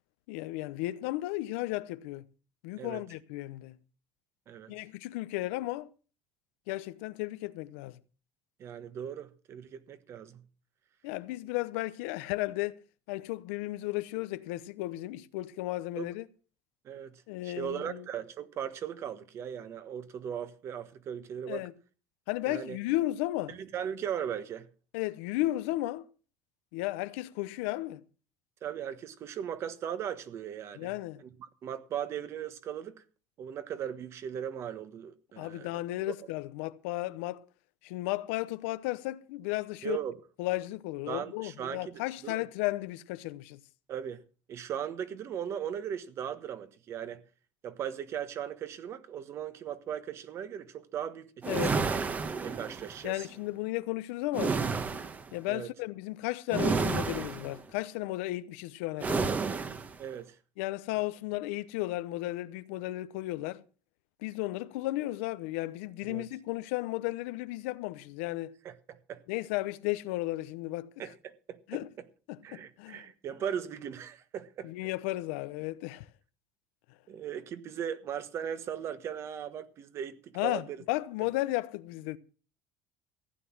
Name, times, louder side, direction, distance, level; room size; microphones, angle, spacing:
voice 1, 0.3-2.2 2.6-3.8 4.7-5.9 6.7-8.0 11.0-12.8 13.1-16.3 17.3-18.0 21.5-21.7 22.3-23.6 24.9-26.1 26.7-28.0 30.8-31.2 35.4-37.4 37.8-40.0 40.4-43.6 51.5-51.8 53.0-54.6 55.3-59.3 60.6-63.6 64.2-68.6 69.3-70.9 71.7-71.9 72.3-73.1 74.6-76.1 80.3-82.2, left 18 dB, 85° left, 0.8 m, -34 dB
voice 2, 8.6-10.4 16.0-16.1 16.8-21.6 22.5-22.8 23.5-24.7 28.6-33.0 33.4-35.8 39.8-40.2 41.1-42.4 43.9-44.2 44.5-47.2 47.6-51.5 51.7-51.8 52.4-53.3 55.5-55.7 60.0-60.4 61.0-61.1 66.1-66.3 68.6-69.2 71.0-71.8 72.4-74.7 77.1-80.8, right 9 dB, 45° right, 1.4 m, -38 dB
sound 1, 51.4-53.0 54.3-55.3 56.5-57.6 59.0-60.0, right 4 dB, 25° right, 1.2 m, -31 dB
15.5 x 9.4 x 6.0 m
cardioid pair, 135°, 7 cm